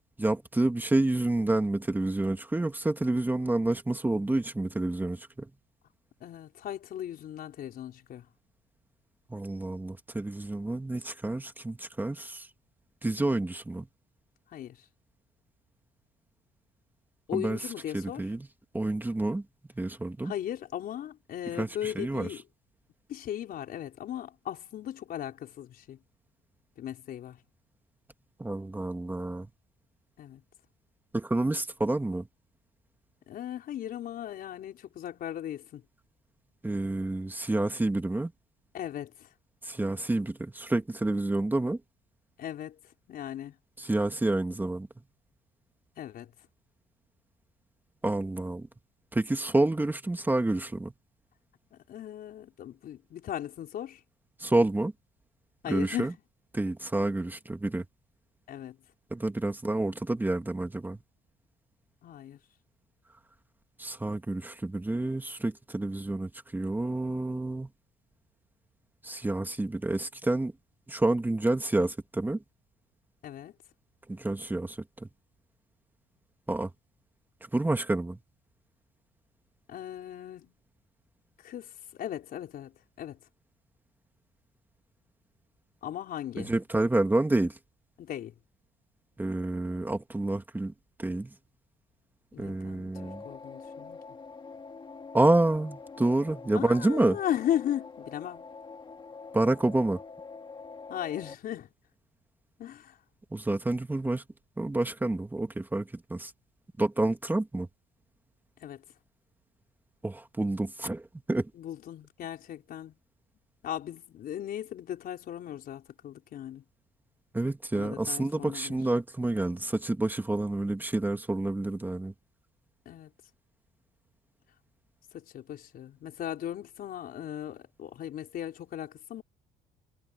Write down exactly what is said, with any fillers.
Yaptığı bir şey yüzünden mi televizyona çıkıyor yoksa televizyonla anlaşması olduğu için mi televizyona çıkıyor? Ee, title'ı yüzünden televizyona çıkıyor. Allah Allah. Televizyona ne çıkar? Kim çıkar? Dizi oyuncusu mu? Hayır. Haber Oyuncu mu diye spikeri sor. değil. Oyuncu mu diye sordum. Hayır ama e, Birkaç bir şey böyle bir var. bir şeyi var, evet, ama aslında çok alakasız bir şey. Bir mesleği var. Allah Allah. Evet. Ekonomist falan mı? Ee, hayır ama yani çok uzaklarda değilsin. Ee, siyasi biri mi? Evet. Siyasi biri. Sürekli televizyonda mı? Evet. Yani Siyasi aynı zamanda. evet. Allah Allah. Peki sol görüşlü mü sağ görüşlü mü? Ee, bir tanesini sor. Sol mu? Hayır. Görüşü? Değil. Sağ görüşlü biri. Evet. Ya da biraz daha ortada bir yerde mi acaba? Hayır. Sağ görüşlü biri sürekli televizyona çıkıyor. Siyasi biri. Eskiden şu an güncel siyasette mi? Evet. Güncel siyasette. Aa, Cumhurbaşkanı mı? Ee, kız. Evet, evet, evet. Evet. Ama hangi? Recep Tayyip Erdoğan değil. Değil. Ee, Abdullah Gül değil. Neden Ee, Türk olduğunu düşündün ki? aa, doğru. Yabancı mı? Aa! Bilemem. Barack Obama. Hayır. O zaten Cumhurbaşkanı başkandı. Okey, fark etmez. Do- Donald Trump mı? Evet. Oh, buldum. Buldun gerçekten. Ya biz e, neyse bir detay soramıyoruz ya, takıldık yani. Evet Daha ya. detaylı Aslında bak şimdi sorulabilir. aklıma geldi. Saçı başı falan öyle bir şeyler sorulabilirdi hani. Evet. Saçı, başı. Mesela diyorum ki sana, e, o- hayır, mesleğe çok alakasız ama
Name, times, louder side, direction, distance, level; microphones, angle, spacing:
voice 1, 0.2-5.5 9.3-12.5 13.0-13.9 17.3-17.6 17.9-18.5 18.7-19.4 19.8-20.3 21.6-22.3 28.4-29.5 31.1-32.3 36.6-38.3 39.6-41.8 43.8-44.9 48.0-48.7 49.1-50.9 54.4-54.9 55.7-56.1 56.5-57.9 59.1-61.0 63.8-67.7 69.0-70.5 70.9-72.4 74.1-75.1 76.5-76.7 77.5-78.2 86.4-87.6 89.2-90.7 91.0-91.3 92.4-93.2 95.1-97.2 99.3-100.0 103.3-104.2 104.6-106.3 106.8-107.7 110.0-111.5 117.3-122.1, right 2 dB, 10° right, 2.0 m, -29 dB
voice 2, 6.2-8.3 14.5-14.8 17.3-18.3 20.2-22.4 23.1-26.0 26.8-27.4 30.2-30.4 33.3-35.8 38.7-39.3 42.4-42.8 43.1-43.6 46.0-46.3 51.7-54.0 55.6-56.1 58.5-58.8 62.0-62.4 73.2-73.6 79.7-80.5 81.4-83.2 85.8-86.5 88.0-88.3 92.3-94.0 96.5-98.5 100.9-101.7 102.6-103.0 108.6-108.8 111.6-113.0 113.6-116.6 117.7-118.8 122.8-123.1 125.1-129.2, left 11 dB, 60° left, 4.6 m, -37 dB
sound 1, 93.0-101.3, left 4 dB, 30° left, 1.9 m, -45 dB
cardioid pair, 110°, 17 cm